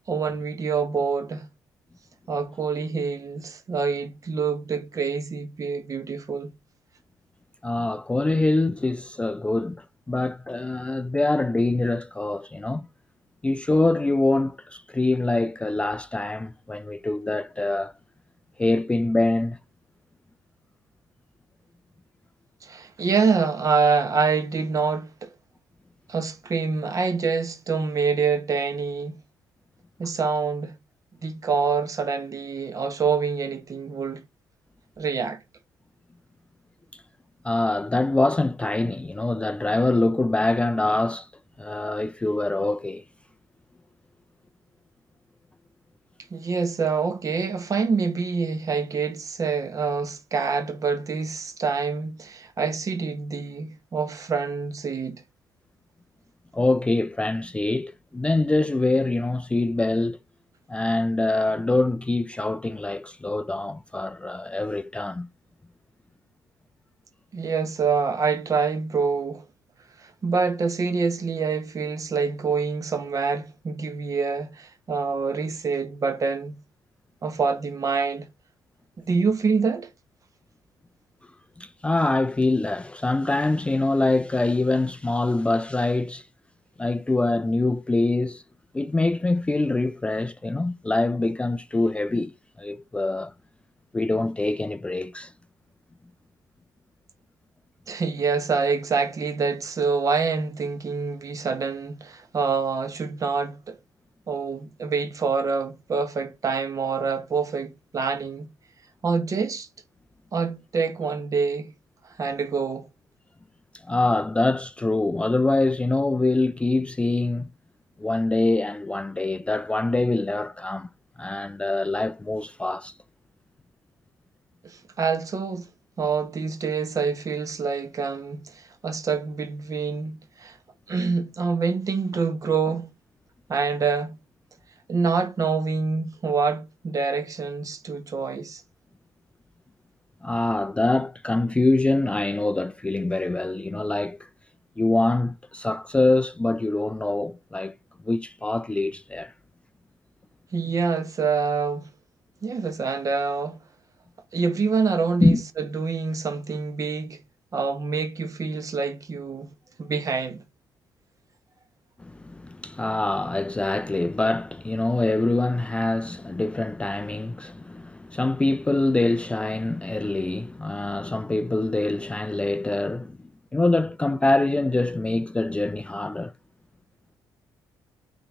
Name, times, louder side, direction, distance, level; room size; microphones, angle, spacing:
voice 1, 0.1-1.5 2.3-6.5 22.6-25.3 26.1-29.1 30.0-30.8 31.2-34.2 35.0-35.4 46.3-55.2 67.3-69.4 70.0-76.6 77.2-78.3 79.1-79.9 97.9-103.8 104.3-108.5 109.0-109.7 110.3-111.7 112.2-112.9 124.6-125.7 126.0-130.6 130.9-132.9 133.5-134.2 134.9-138.6 150.5-151.9 152.4-153.6 154.3-157.2 157.5-159.5 159.8-160.4, right 5 dB, 40° right, 0.9 m, -26 dB
voice 2, 7.6-12.9 13.4-17.9 18.6-19.6 36.9-37.0 37.4-41.3 41.6-43.0 56.5-60.2 60.7-65.3 81.6-86.3 86.8-88.4 88.7-92.3 92.6-93.3 93.9-95.3 113.9-117.5 118.0-120.9 121.2-122.9 140.2-144.3 144.8-147.7 148.1-149.3 155.2-155.4 162.0-173.2 173.5-176.3, left 2 dB, 15° left, 0.3 m, -24 dB
3.8 x 3.4 x 3.6 m
supercardioid pair, 75°, 8 cm